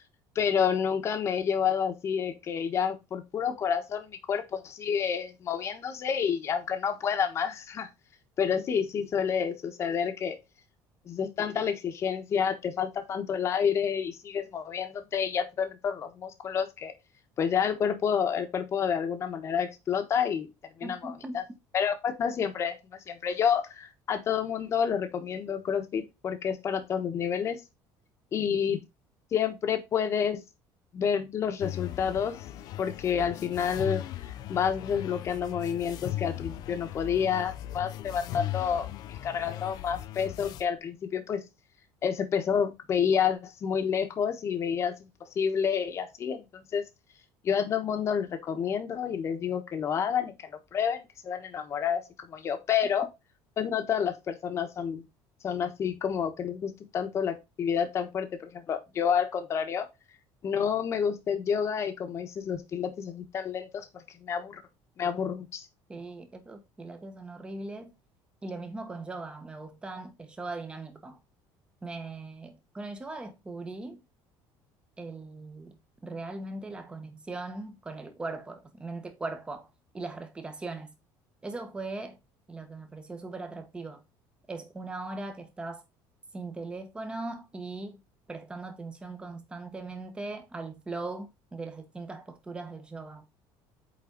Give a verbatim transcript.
pero nunca me he llevado así de que ya por puro corazón mi cuerpo sigue moviéndose y aunque no pueda más. Pero sí, sí suele suceder que pues, es tanta la exigencia, te falta tanto el aire y sigues moviéndote y ya te duelen todos los músculos que pues ya el cuerpo, el cuerpo de alguna manera explota y termina vomitando. Pero pues no siempre, no siempre. Yo a todo mundo le recomiendo CrossFit porque es para todos los niveles y siempre puedes ver los resultados porque al final vas desbloqueando movimientos que al principio no podías, vas levantando y cargando más peso que al principio pues ese peso veías muy lejos y veías imposible y así. Entonces yo a todo el mundo les recomiendo y les digo que lo hagan y que lo prueben, que se van a enamorar así como yo, pero pues no todas las personas son, son así como que les guste tanto la actividad tan fuerte. Por ejemplo, yo al contrario, no me gusta el yoga y como dices los pilates así tan lentos porque me aburro, me aburro muchísimo. Sí, esos pilates son horribles y lo mismo con yoga, me gustan el yoga dinámico. Me, con el yoga descubrí el, realmente la conexión con el cuerpo, mente-cuerpo y las respiraciones. Eso fue lo que me pareció súper atractivo. Es una hora que estás sin teléfono y prestando atención constantemente al flow de las distintas posturas del yoga.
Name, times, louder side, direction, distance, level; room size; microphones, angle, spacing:
voice 1, 0.3-7.9 8.4-10.4 11.1-16.9 17.4-20.5 20.8-21.4 21.7-27.6 28.3-28.8 29.3-30.4 30.9-32.4 32.8-38.9 39.2-41.4 42.0-46.8 47.4-53.1 53.6-55.0 55.4-59.9 60.4-64.6 65.0-65.7, left 7 dB, 30° left, 1.2 m, -29 dB
voice 2, 20.8-21.4 65.9-67.9 68.4-71.2 71.8-74.0 75.0-75.8 76.0-79.7 79.9-80.9 81.4-82.2 82.5-84.0 84.5-85.8 86.3-88.0 88.3-93.2, right 3 dB, 10° right, 1.1 m, -39 dB
sound 1, 31.6-40.6, left 13 dB, 50° left, 0.5 m, -38 dB
8.7 x 3.9 x 3.9 m
cardioid pair, 170°, 9 cm